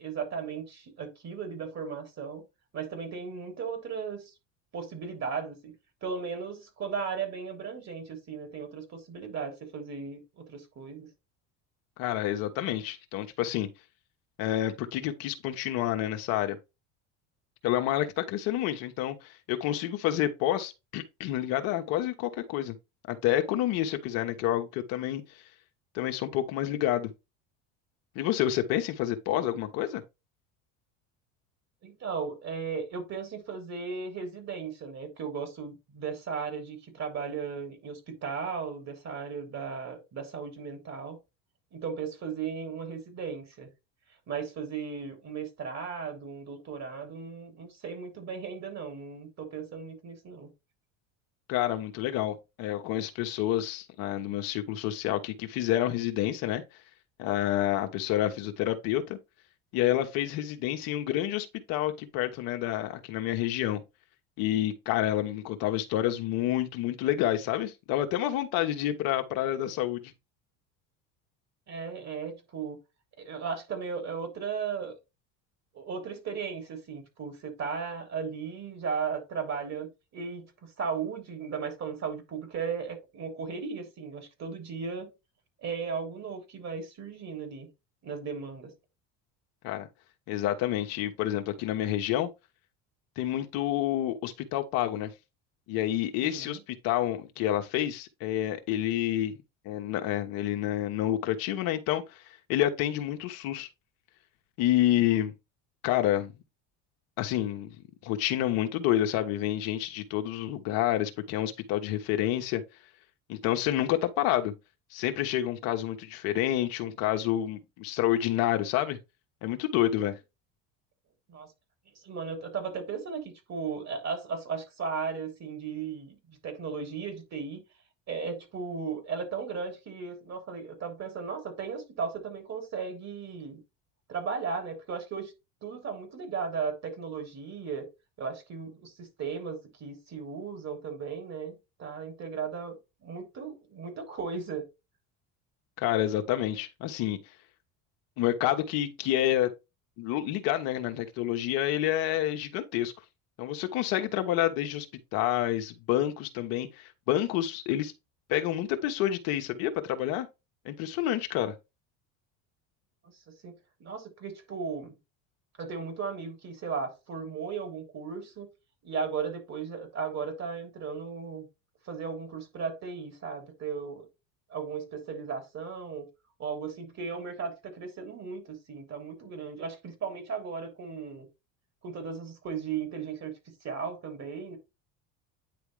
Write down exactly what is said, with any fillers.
exatamente aquilo ali da formação, mas também tem muitas outras possibilidades, assim. Pelo menos quando a área é bem abrangente, assim, né? Tem outras possibilidades de você fazer outras coisas. Cara, exatamente. Então, tipo assim, é, por que que eu quis continuar, né, nessa área? Ela é uma área que está crescendo muito, então eu consigo fazer pós ligada a quase qualquer coisa. Até economia, se eu quiser, né? Que é algo que eu também, também sou um pouco mais ligado. E você, você pensa em fazer pós, alguma coisa? Então, é, eu penso em fazer residência, né? Porque eu gosto dessa área de que trabalha em hospital, dessa área da, da saúde mental. Então, penso em fazer uma residência. Mas fazer um mestrado, um doutorado, não, não sei muito bem ainda não. Não estou pensando muito nisso, não. Cara, muito legal. É, eu conheço pessoas, ah, do meu círculo social aqui que fizeram residência, né? Ah, a pessoa era fisioterapeuta e aí ela fez residência em um grande hospital aqui perto, né, da, aqui na minha região. E, cara, ela me contava histórias muito, muito legais, sabe? Dava até uma vontade de ir para para área da saúde. É, é, tipo, eu acho que também é outra, outra experiência, assim, tipo, você tá ali já trabalhando e, tipo, saúde, ainda mais falando de saúde pública, é, é uma correria, assim, eu acho que todo dia é algo novo que vai surgindo ali nas demandas. Cara, exatamente. E, por exemplo, aqui na minha região tem muito hospital pago, né? E aí, esse Uhum. hospital que ela fez, é, ele, é, na- é, ele não é não lucrativo, né? Então, ele atende muito o SUS. E, cara, assim, rotina muito doida, sabe? Vem gente de todos os lugares, porque é um hospital de referência. Então, você nunca tá parado. Sempre chega um caso muito diferente, um caso extraordinário, sabe? É muito doido, velho. Nossa, isso, mano, eu tava até pensando aqui, tipo, as- as- acho que sua área, assim, de, de tecnologia, de T I, é, é, tipo, ela é tão grande que, não, eu falei, eu tava pensando, nossa, até em hospital você também consegue trabalhar, né? Porque eu acho que hoje tudo tá muito ligado à tecnologia, eu acho que o- os sistemas que se usam também, né? Tá integrado a muito, muita coisa. Cara, exatamente. Assim, o mercado que, que é ligado, né, na tecnologia, ele é gigantesco. Então você consegue trabalhar desde hospitais, bancos também. Bancos, eles pegam muita pessoa de T I, sabia, para trabalhar? É impressionante, cara. Nossa, assim, nossa, porque, tipo, eu tenho muito amigo que, sei lá, formou em algum curso e agora depois, agora tá entrando fazer algum curso para T I, sabe? Ter o- alguma especialização ou algo assim, porque é um mercado que tá crescendo muito, assim, tá muito grande. Eu acho que principalmente agora com, com todas essas coisas de inteligência artificial também.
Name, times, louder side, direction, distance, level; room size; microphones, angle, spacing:
voice 1, 0.0-2.4 2.7-4.3 4.7-5.7 6.0-11.1 31.8-41.2 41.7-43.7 44.3-50.5 71.7-72.8 73.2-75.0 75.7-85.1 85.6-87.7 88.0-88.7 96.2-96.6 121.3-121.5 122.0-127.6 128.1-133.6 134.1-135.3 135.6-137.8 138.2-144.6 163.0-163.1 163.4-165.0 165.6-168.5 168.8-171.5 171.9-174.1 174.5-176.1 176.4-181.3 181.8-183.3 183.6-184.6, right 6 dB, 45° right, 3.3 m, -36 dB
voice 2, 12.0-13.7 14.4-16.6 17.6-22.8 23.1-25.2 25.9-27.1 28.1-30.0 51.5-56.6 57.2-59.2 59.7-63.8 64.4-70.0 89.6-89.9 90.3-92.3 93.2-95.1 95.7-96.6 96.8-99.3 99.6-102.2 102.5-103.7 104.6-105.3 105.8-106.3 107.2-107.8 108.0-112.6 113.3-114.5 114.9-119.0 119.4-120.2 145.8-147.2 148.2-149.5 150.0-152.9 153.4-154.9 155.1-157.9 158.3-160.3 160.6-161.5, left 12 dB, 65° left, 1.2 m, -28 dB
9.5 x 3.5 x 3.3 m
supercardioid pair, 85°, 37 cm